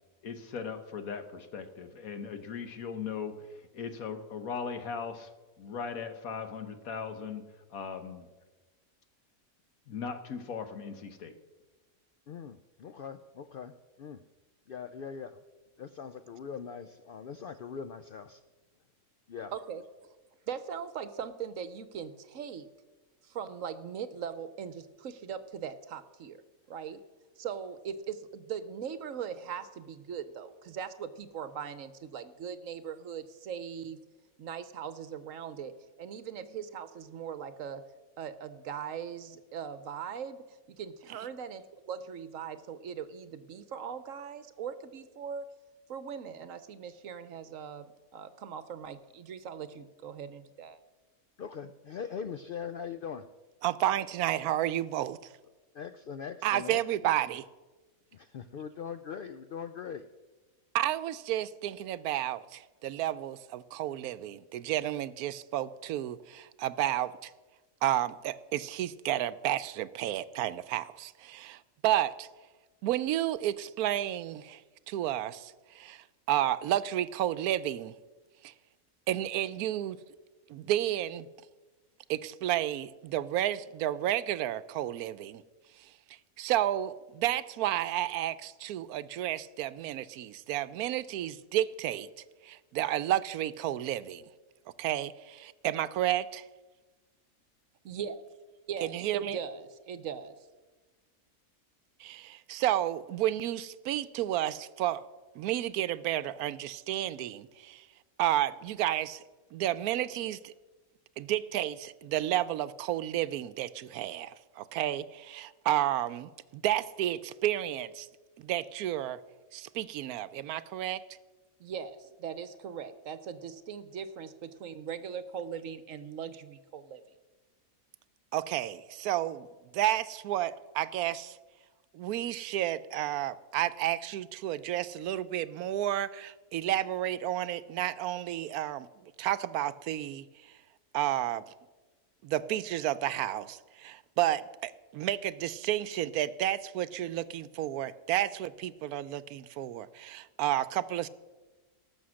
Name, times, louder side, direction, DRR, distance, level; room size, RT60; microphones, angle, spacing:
voice 1, 0.2-5.3 5.6-8.3 9.9-11.4, left 6 dB, 70° left, 9 dB, 1.5 m, -39 dB
voice 2, 12.3-13.7 14.0-14.2 14.7-15.4 15.8-18.4 19.3-19.5 51.4-53.3 55.7-57.1 58.1-60.1, left 7 dB, 90° left, 10 dB, 0.4 m, -41 dB
voice 3, 19.5-19.8 20.5-22.7 23.2-26.4 26.7-27.0 27.4-34.0 34.4-37.8 38.2-45.4 45.9-50.8 97.8-98.2 98.7-100.4 121.6-127.0, right 7 dB, 65° right, 13 dB, 1.1 m, -40 dB
voice 4, 53.6-55.2 56.4-57.4 60.7-67.3 67.8-72.3 72.8-74.6 74.9-77.9 78.4-78.5 79.1-80.0 80.5-81.3 82.1-85.4 86.4-92.1 92.4-94.2 94.8-96.4 98.8-99.4 102.0-105.1 105.3-107.8 108.2-109.2 109.5-110.5 111.2-118.1 118.4-119.2 119.5-121.0 128.3-129.5 129.7-131.4 131.9-140.2 140.9-141.4 142.2-151.1, right 12 dB, 85° right, 15 dB, 1.1 m, -31 dB
18.5 x 7.1 x 6.3 m, 1.2 s
omnidirectional pair, 1.5 m